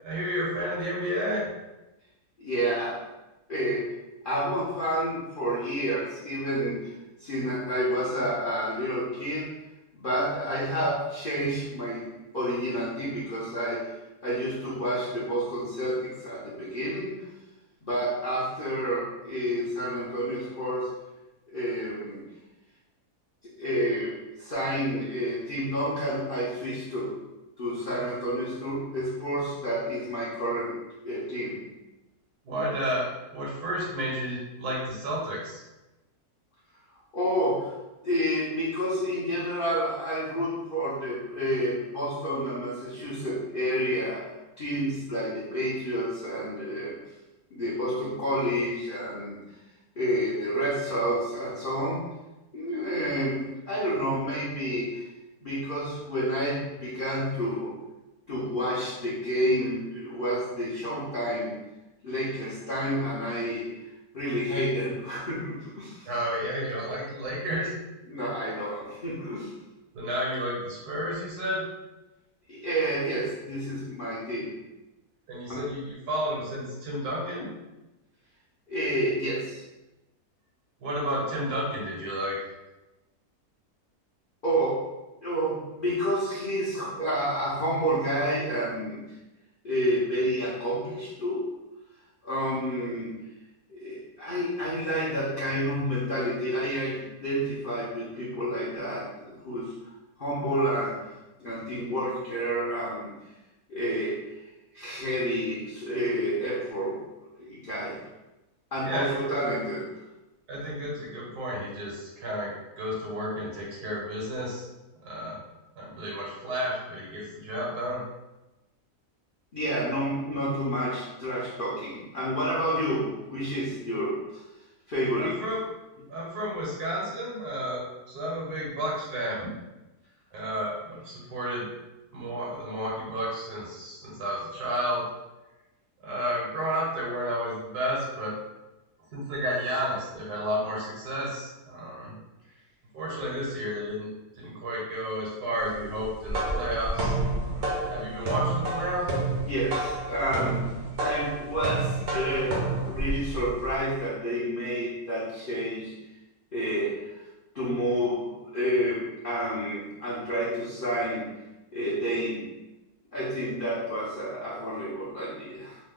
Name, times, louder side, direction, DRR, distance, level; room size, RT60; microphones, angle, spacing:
voice 1, 0.0-1.4 32.4-35.6 66.0-67.7 69.9-71.6 75.3-77.5 80.8-82.4 108.8-109.4 110.5-114.7 115.0-115.4 115.7-118.0 125.2-125.6 126.1-129.5 130.3-131.7 132.1-135.0 136.0-138.3 139.1-142.1 142.9-144.1 144.3-147.1 147.4-149.1, equal, 75° right, -4 dB, 1.5 m, -31 dB
voice 2, 2.4-3.0 3.5-3.8 4.2-6.9 7.2-9.5 9.9-13.9 14.2-17.3 17.8-20.9 21.5-22.2 23.4-27.2 27.6-30.8 31.0-31.6 37.1-37.7 38.0-46.9 47.5-49.4 50.0-52.1 52.5-55.1 55.4-57.7 58.3-61.6 62.0-63.7 64.1-66.1 68.1-69.5 72.5-74.5 75.5-75.6 78.7-79.6 84.4-84.8 85.2-89.0 89.6-91.4 92.2-93.2 93.7-99.9 100.2-101.0 101.4-103.1 103.7-104.2 104.7-107.0 107.4-108.0 108.7-109.9 119.5-124.4 124.9-125.4 149.4-150.7 151.0-155.9 156.5-157.3 157.5-161.3 161.7-162.5 163.1-165.8, equal, 60° left, -8 dB, 0.5 m, -29 dB
sound 1, 146.0-153.8, right 2 dB, 55° right, 0.7 m, -30 dB
3.0 x 2.0 x 3.5 m, 1.0 s
omnidirectional pair, 1.7 m